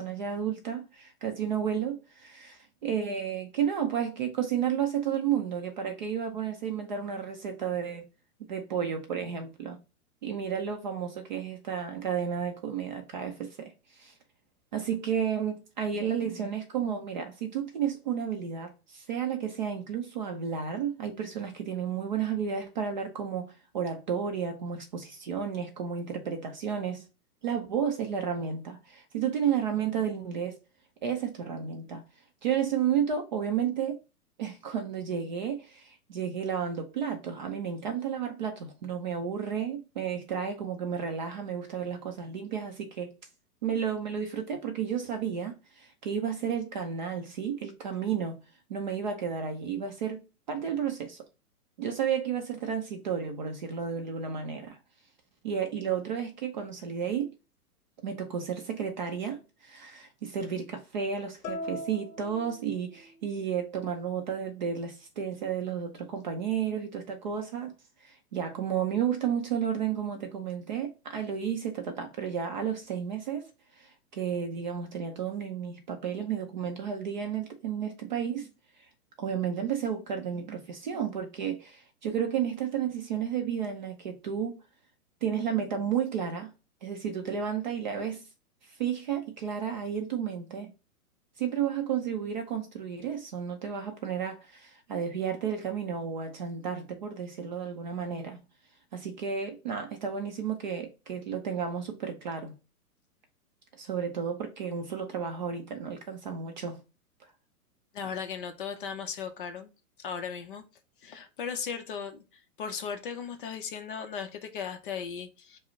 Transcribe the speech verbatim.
persona ya adulta, casi un abuelo, eh, que no, pues que cocinar lo hace todo el mundo, que para qué iba a ponerse a inventar una receta de, de pollo, por ejemplo. Y mira lo famoso que es esta cadena de comida, K F C. Así que mm, ahí en la lección es como, mira, si tú tienes una habilidad, sea la que sea, incluso hablar, hay personas que tienen muy buenas habilidades para hablar como oratoria, como exposiciones, como interpretaciones. La voz es la herramienta. Si tú tienes la herramienta del inglés, esa es tu herramienta. Yo en ese momento, obviamente, cuando llegué, llegué lavando platos. A mí me encanta lavar platos, no me aburre, me distrae, como que me relaja, me gusta ver las cosas limpias, así que me lo, me lo disfruté porque yo sabía que iba a ser el canal, ¿sí? El camino, no me iba a quedar allí, iba a ser parte del proceso. Yo sabía que iba a ser transitorio, por decirlo de alguna manera. Y, eh, y lo otro es que cuando salí de ahí, me tocó ser secretaria y servir café a los jefecitos y, y eh, tomar nota de, de la asistencia de los otros compañeros y toda esta cosa. Ya, como a mí me gusta mucho el orden, como te comenté, ahí lo hice, ta, ta, ta. Pero ya a los seis meses, que digamos tenía todos mi- mis papeles, mis documentos al día en, el- en este país, obviamente empecé a buscar de mi profesión, porque yo creo que en estas transiciones de vida en las que tú tienes la meta muy clara, es decir, tú te levantas y la ves fija y clara ahí en tu mente, siempre vas a contribuir a construir eso, no te vas a poner a, a desviarte del camino o a chantarte, por decirlo de alguna manera. Así que, nada, está buenísimo que, que lo tengamos súper claro, sobre todo porque un solo trabajo ahorita no alcanza mucho. La verdad que no, todo está demasiado caro ahora mismo. Pero es cierto, por suerte, como estás diciendo, no es que te quedaste ahí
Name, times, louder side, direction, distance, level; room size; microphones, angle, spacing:
voice 1, 0.0-8.1 8.5-9.8 10.2-14.1 14.7-27.1 27.4-30.6 31.0-32.0 32.4-34.0 34.4-43.1 43.6-48.4 48.7-50.2 50.5-51.2 51.8-54.8 55.4-57.3 58.0-67.7 68.0-73.5 73.8-78.5 79.2-84.6 85.2-86.5 86.8-88.2 88.8-90.7 91.4-98.4 98.9-102.5 103.8-106.8, right 7 dB, 35° right, 0.4 m, -32 dB
sound 1, 61.4-63.2, left 1 dB, 60° left, 0.9 m, -40 dB
voice 2, 107.9-109.7 110.0-110.6 111.0-115.6, left 6 dB, 35° left, 0.5 m, -37 dB
4.9 x 2.0 x 4.3 m
hypercardioid pair, 145°, 46 cm